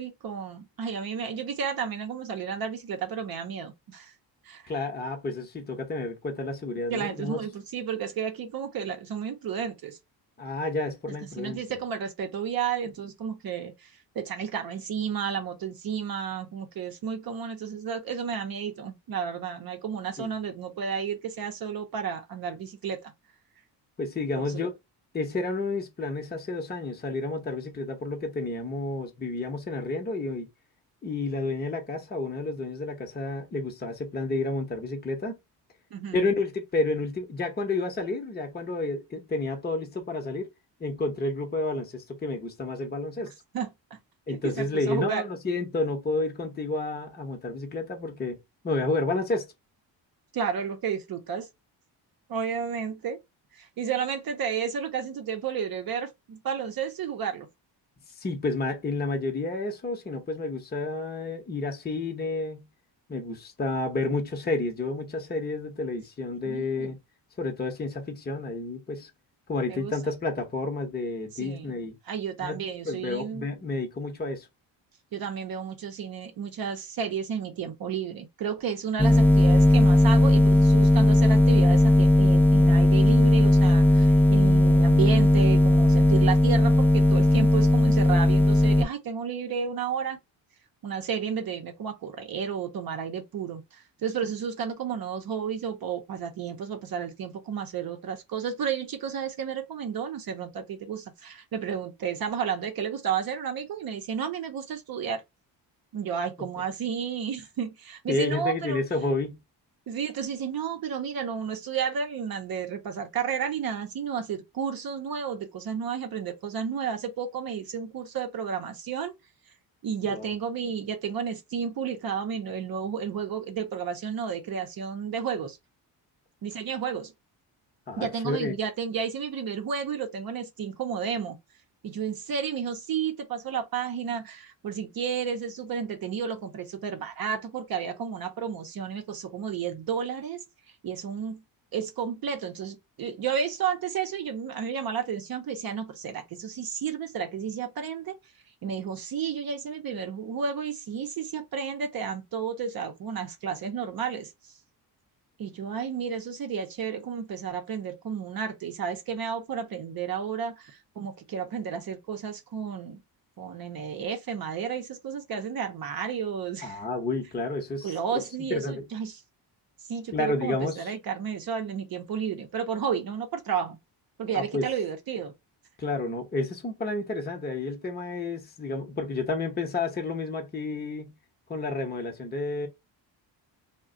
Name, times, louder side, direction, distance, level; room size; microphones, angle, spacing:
voice 1, 0.0-4.1 4.4-4.7 6.9-10.0 11.1-23.1 24.4-24.6 35.9-36.2 43.5-44.0 44.3-45.2 50.3-51.5 52.3-53.2 53.5-57.5 66.4-66.9 69.7-69.9 71.3-71.8 72.0-73.5 75.1-90.2 90.8-105.2 105.9-108.8 109.9-119.1 119.8-125.6 126.4-127.1 128.0-131.4 131.8-140.4 140.8-141.4 141.7-148.2 148.6-154.6 155.4-163.0 163.4-166.8 167.8-169.2 169.9-173.8 174.2-175.3, right 7 dB, 55° right, 0.7 m, -32 dB
voice 2, 4.7-7.4 10.4-11.6 20.2-20.3 24.0-24.7 25.1-30.5 31.0-35.4 36.1-40.5 40.8-43.3 44.3-48.4 48.6-49.5 58.2-62.7 63.1-67.0 67.4-69.1 69.5-71.9 72.4-74.5 106.4-106.5 108.1-109.4 120.1-120.2 127.9-128.6 166.6-168.8 170.1-170.9 174.3-174.7 175.8-181.1 181.5-182.7, left 2 dB, 20° left, 0.8 m, -30 dB
sound 1, 79.0-88.8, left 1 dB, 5° left, 0.4 m, -18 dB
2.3 x 2.2 x 3.5 m
cardioid pair, 95°, 45 cm